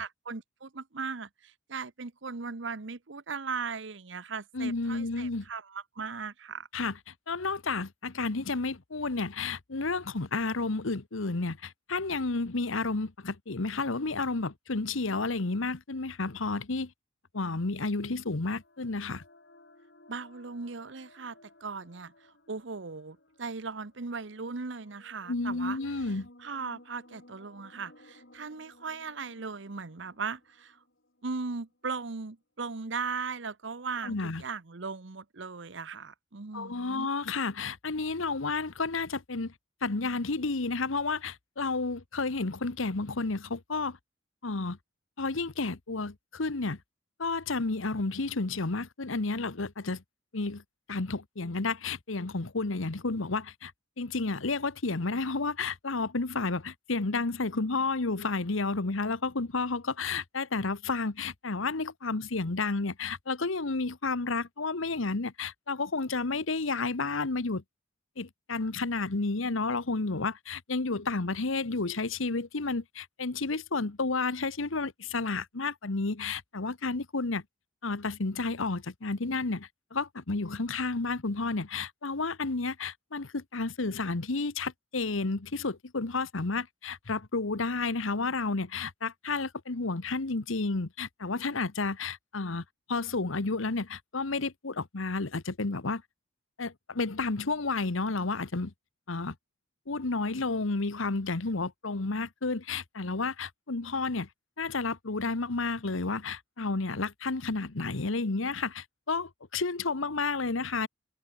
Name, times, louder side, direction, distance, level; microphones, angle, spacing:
voice 1, 0.0-6.7 20.1-21.3 21.6-22.1 22.5-26.1 26.4-30.8 31.2-37.1, right 4 dB, 65° right, 0.9 m, -38 dB
voice 2, 4.5-5.4 6.7-6.9 7.3-16.9 17.3-19.2 25.3-26.3 34.0-34.4 36.5-39.5 39.8-44.0 44.4-44.8 45.2-46.8 47.2-50.0 50.3-50.6 50.9-53.7 54.0-67.6 68.2-77.4 77.8-96.0 96.6-98.7 99.1-99.3 99.9-104.3 104.6-110.9, left 3 dB, 80° left, 1.2 m, -31 dB
sound 1, 18.2-31.8, left 1 dB, 55° left, 5.9 m, -59 dB
head